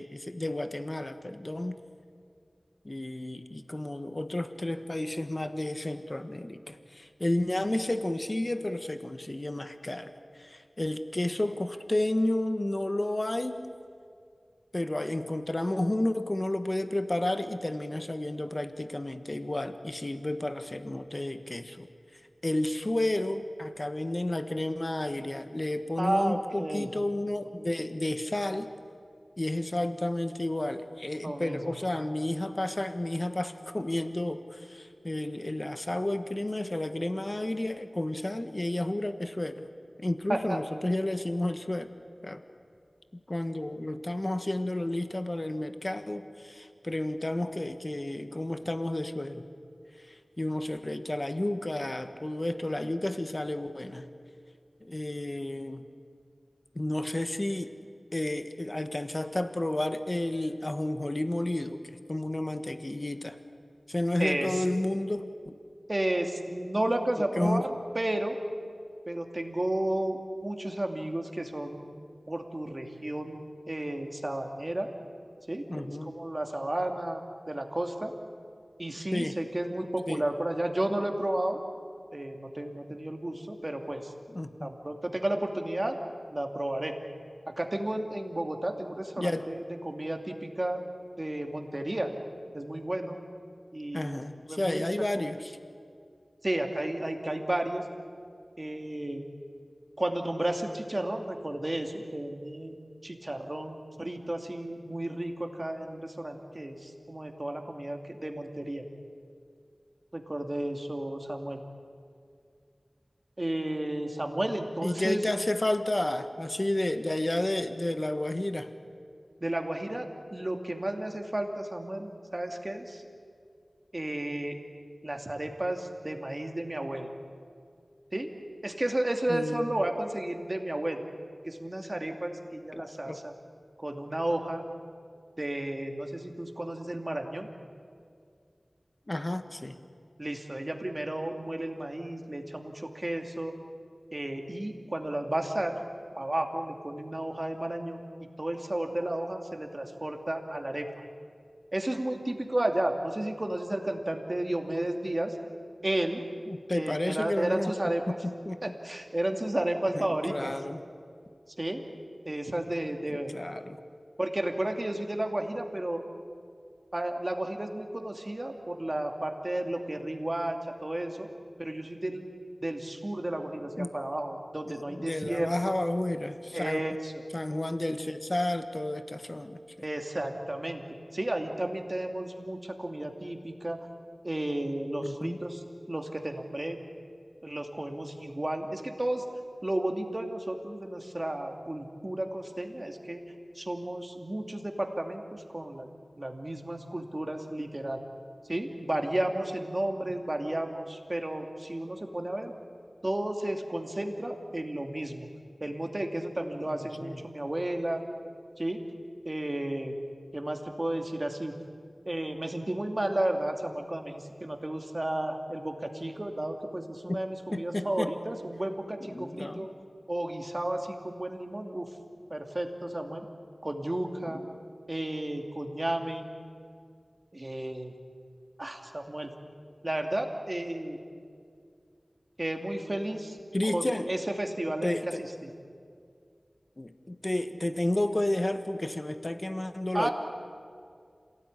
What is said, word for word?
de Guatemala, perdón, y, y como otros tres países más de Centroamérica. El ñame se consigue, pero se consigue más caro. El queso costeño no lo hay, pero encontramos uno que uno lo puede preparar y termina sabiendo prácticamente igual y sirve para hacer mote de queso. El suero, acá venden la crema agria, le ponen ah, okay. un poquito uno de, de sal y es exactamente igual. Eh, oh, pero, o sea, mi hija pasa, mi hija pasa comiendo el, el asado de crema, o sea, la crema agria con sal y ella jura que es suero. Incluso nosotros ya le decimos el suero. Cuando lo estamos haciendo la lista para el mercado, preguntamos que, que cómo estamos de suero. Y uno se echa la yuca, todo esto, la yuca sí sale buena. Eh, no sé si eh, alcanzaste a probar el ajonjolí molido, que es como una mantequillita. O sea, no es de es, todo el mundo. Es, no lo alcancé a probar, pero, pero tengo muchos amigos que son por tu región eh, sabanera, ¿sí? Uh-huh. Es como la sabana de la costa. Y sí, sí, sé que es muy popular sí. por allá. Yo no lo he probado, eh, no, te, no he tenido el gusto, pero pues tan pronto tenga la oportunidad, la probaré. Acá tengo en, en Bogotá, tengo un restaurante de comida típica de Montería, es muy bueno. Y Ajá. Sí, hay, hay varios. Sí, acá hay, hay, acá hay varios. Eh, cuando nombraste el chicharrón, recordé eso, que chicharrón frito así muy rico acá en un restaurante que es como de toda la comida que, de Montería. Recordé eso, Samuel. Eh, Samuel, entonces... ¿Y qué te hace falta así de, de allá de, de La Guajira? De La Guajira, lo que más me hace falta, Samuel, ¿sabes qué es? Eh, las arepas de maíz de mi abuelo. ¿Sí? Es que eso, eso, eso lo voy a conseguir de mi abuelo, que son unas arepas que ella las asa con una hoja de, no sé si tú conoces el marañón. Ajá, sí. Listo, ella primero muele el maíz, le echa mucho queso eh, y cuando las va a asar, abajo le pone una hoja de marañón y todo el sabor de la hoja se le transporta a la arepa. Eso es muy típico de allá. No sé si conoces al cantante Diomedes Díaz. Él, ¿te eh, parece era, que eran no? sus arepas, eran sus arepas favoritas. Claro. Sí, esas de, de... Claro. Porque recuerda que yo soy de La Guajira, pero La Guajira es muy conocida por la parte de lo que es Riguacha, todo eso, pero yo soy del, del sur de La Guajira, hacia para abajo, donde no hay desierto. De la Baja Guajira, San, San Juan del Cesar, toda esta zona. Sí. Exactamente. Sí, ahí también tenemos mucha comida típica, eh, los fritos, los que te nombré, los comemos igual. Es que todos, lo bonito de nosotros, de nuestra cultura costeña, es que somos muchos departamentos con la, las mismas culturas literal, ¿sí? Variamos en nombres, variamos, pero si uno se pone a ver, todo se concentra en lo mismo. El mote de queso también lo hace mucho mi abuela, ¿sí? Eh, ¿qué más te puedo decir así? Eh, me sentí muy mal, la verdad, Samuel, cuando me dijiste que no te gusta el bocachico, dado que pues es una de mis comidas favoritas, un buen bocachico frito o guisado así con buen limón, uff, perfecto, Samuel, con yuca, eh, con ñame, eh, ah, Samuel, la verdad, eh, quedé muy feliz Cristian, con ese festival al que asistí. Te, te tengo que dejar porque se me está quemando la... Ah.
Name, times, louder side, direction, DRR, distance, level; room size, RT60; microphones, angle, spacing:
voice 1, 0.0-1.8 2.8-10.1 10.4-13.7 14.7-21.9 22.4-28.7 29.4-39.7 40.0-41.9 42.2-42.4 43.3-49.4 50.1-54.1 54.8-55.9 56.7-57.7 58.1-63.4 63.9-65.6 67.3-67.6 75.7-76.1 79.1-79.3 80.1-80.2 84.3-84.7 89.2-89.5 93.9-95.6 114.8-118.7 129.3-129.8 132.7-133.2 139.1-139.8 156.5-157.7 158.1-158.7 159.9-160.8 163.1-163.8 173.8-173.9 174.7-176.9 177.3-179.6 185.0-185.4 207.0-207.2 217.1-217.2 217.5-218.1 219.1-219.7 224.3-224.5 233.5-234.1 234.8-235.3 236.8-240.1, left 1 dB, 40° left, 9 dB, 1.4 m, -31 dB
voice 2, 26.0-26.9 31.2-31.6 40.3-40.6 64.2-64.6 65.9-68.4 69.1-71.9 72.3-74.9 75.5-78.1 78.8-81.6 82.1-84.1 84.6-86.0 86.3-86.9 87.6-90.8 91.2-92.1 92.5-93.2 93.7-94.2 94.5-94.9 96.4-97.8 98.6-99.2 100.0-102.8 103.0-108.8 110.1-111.6 113.4-115.2 119.4-123.0 123.9-124.6 125.0-127.1 128.1-128.3 128.6-131.0 131.4-133.3 133.8-134.6 135.4-137.5 140.2-143.5 144.1-145.7 146.2-148.0 148.4-150.9 151.7-155.3 155.8-156.2 156.7-158.0 158.6-160.5 161.6-161.8 162.2-163.3 164.2-166.0 166.9-171.3 171.6-172.2 172.6-175.7 176.5-177.1 179.8-180.8 181.1-183.8 184.2-185.6 185.9-186.8 187.4-189.2 189.6-193.2 193.6-195.9 196.2-198.0 198.5-202.5 203.0-205.3 205.6-208.0 208.6-208.8 209.2-209.9 210.3-211.5 212.1-219.7 220.1-221.9 222.3-223.3 223.6-224.4 224.9-226.3 227.3-227.9 228.6-229.3 229.8-231.0 232.4-233.4 233.7-235.0 235.4-235.5 239.9-240.1, right 1 dB, 35° right, 3 dB, 2.6 m, -32 dB
27.0 x 18.0 x 9.9 m, 2.3 s
wide cardioid pair, 60°, 0 cm